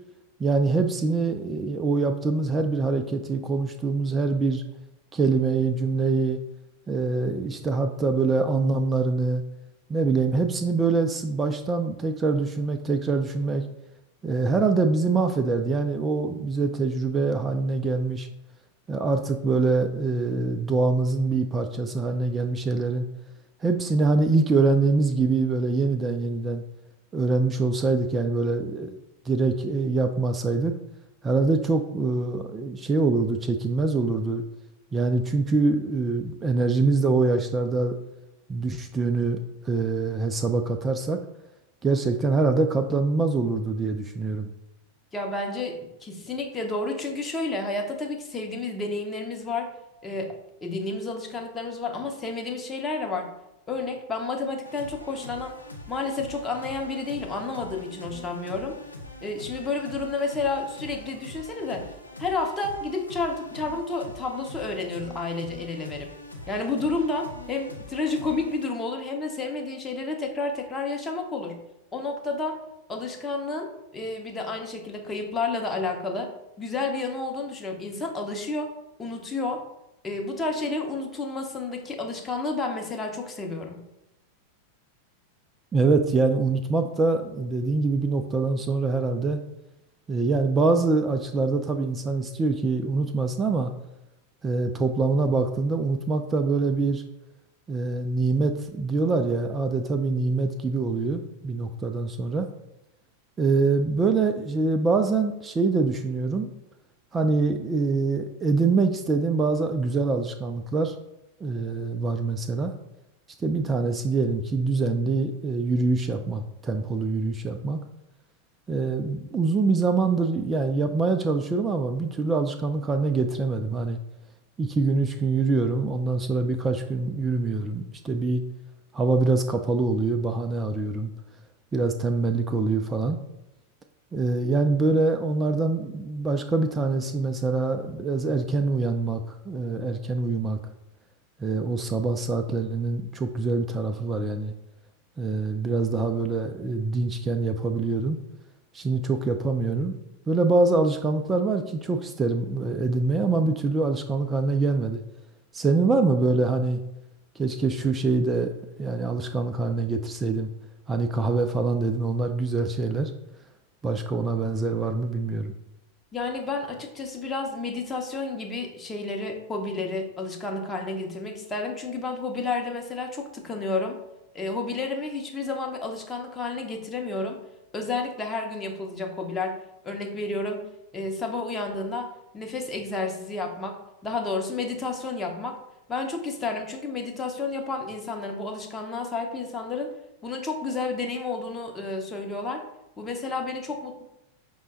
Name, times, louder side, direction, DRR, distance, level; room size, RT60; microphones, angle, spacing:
voice 1, 0.4-4.6 5.1-6.4 6.9-9.4 9.9-13.6 14.2-18.3 18.9-23.1 23.6-26.6 27.1-28.9 29.3-30.7 31.2-34.4 34.9-38.0 38.5-39.4 39.6-41.2 41.8-44.5 85.7-89.4 90.1-93.7 94.4-97.0 97.7-102.5 103.4-106.5 107.1-110.9 111.4-112.7 113.4-117.8 118.7-124.0 124.6-128.4 128.9-131.1 131.7-133.2 134.1-140.6 141.4-144.5 145.2-148.2 148.7-150.0 150.3-155.0 155.5-156.8 157.4-158.5 158.8-160.5 160.9-163.1 163.8-165.5, right 3 dB, 20° right, 6 dB, 0.3 m, -24 dB
voice 2, 45.1-49.7 50.0-53.3 53.7-55.6 55.9-58.8 59.2-61.9 62.2-66.1 66.5-71.6 71.9-72.6 72.9-76.3 76.6-78.7 79.0-79.7 80.0-83.8 166.1-174.0 174.3-177.4 177.7-179.6 179.8-180.6 180.9-185.6 185.9-189.9 190.2-192.6 193.0-194.0, left 3 dB, 15° left, 2 dB, 0.7 m, -31 dB
sound 1, 54.6-68.7, left 2 dB, 80° left, 0.5 m, -43 dB
5.2 x 2.1 x 3.8 m, 0.90 s
figure-of-eight pair, 90°, 0 cm